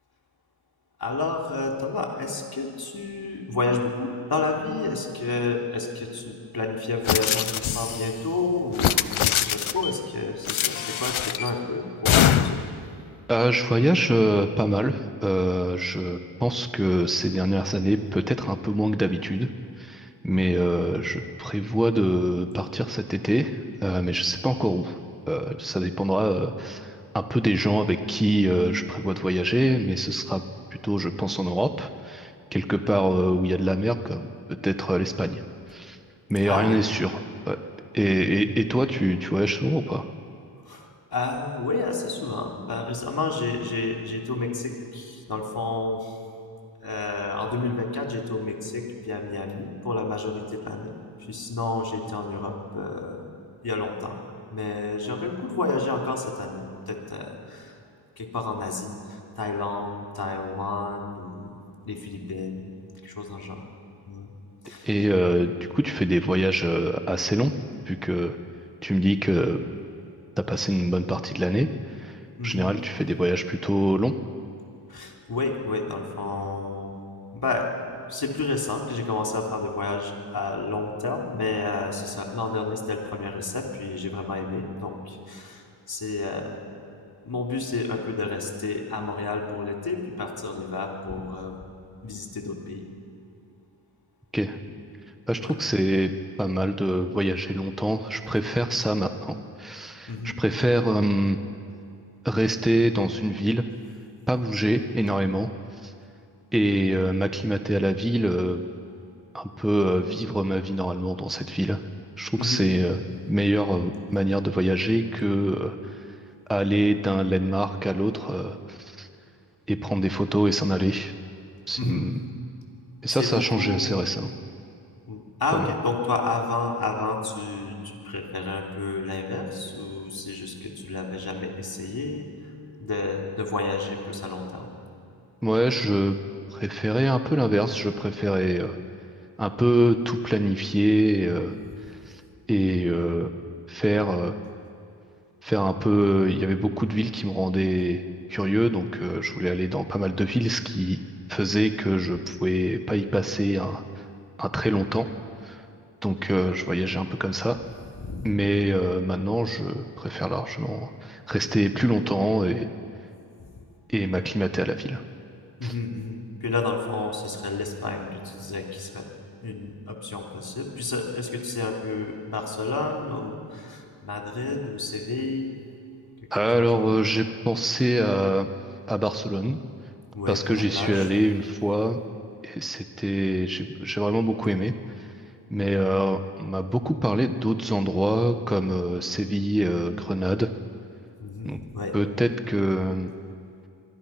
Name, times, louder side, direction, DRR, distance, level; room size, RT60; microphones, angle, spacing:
voice 1, 1.0-8.9 9.2-12.6 20.3-20.4 36.4-36.8 38.4-38.6 40.7-46.1 46.8-50.9 51.3-53.2 53.6-54.2 54.5-57.7 58.2-61.5 61.8-62.7 63.0-63.6 64.1-64.3 64.6-64.9 72.4-72.7 74.9-76.9 77.3-77.7 78.1-86.5 87.2-91.5 92.0-92.8 95.4-95.6 100.1-100.4 112.4-112.7 121.8-122.1 123.1-124.1 125.1-132.3 132.8-134.7 158.0-158.3 165.6-169.0 169.4-175.5 176.4-176.9 180.1-181.1 185.5-185.7 191.2-192.0, left 3 dB, 50° left, 1 dB, 3.7 m, -30 dB
sound 1, 7.1-8.1 8.7-9.9 10.5-11.5 12.1-12.7, left 11 dB, 85° left, 0.9 m, -23 dB
voice 2, 13.3-19.5 19.8-25.0 25.3-30.4 30.8-34.3 34.6-35.4 35.7-36.0 36.3-37.2 37.4-37.6 37.9-40.1 64.8-67.5 67.9-68.4 68.8-69.6 70.5-71.7 72.0-72.2 72.4-74.1 94.3-94.6 95.3-96.1 96.4-101.4 102.2-103.6 104.3-105.5 105.8-105.9 106.5-108.6 109.3-111.8 112.2-113.0 113.3-116.0 116.5-119.1 119.7-121.1 121.7-122.2 123.0-124.3 125.5-125.7 135.4-136.2 136.5-138.8 139.4-141.5 142.1-142.2 142.5-143.3 143.7-144.3 145.4-148.0 148.3-151.0 151.3-154.0 154.4-155.1 155.4-155.6 156.0-157.6 158.2-162.7 163.9-165.0 165.6-165.7 176.3-178.5 178.9-179.6 180.3-182.0 182.4-184.7 185.5-190.5 191.4-191.6 191.9-193.1, equal, ahead, 7 dB, 1.3 m, -24 dB
24.5 x 23.5 x 6.0 m, 2.4 s
cardioid pair, 65°, 47 cm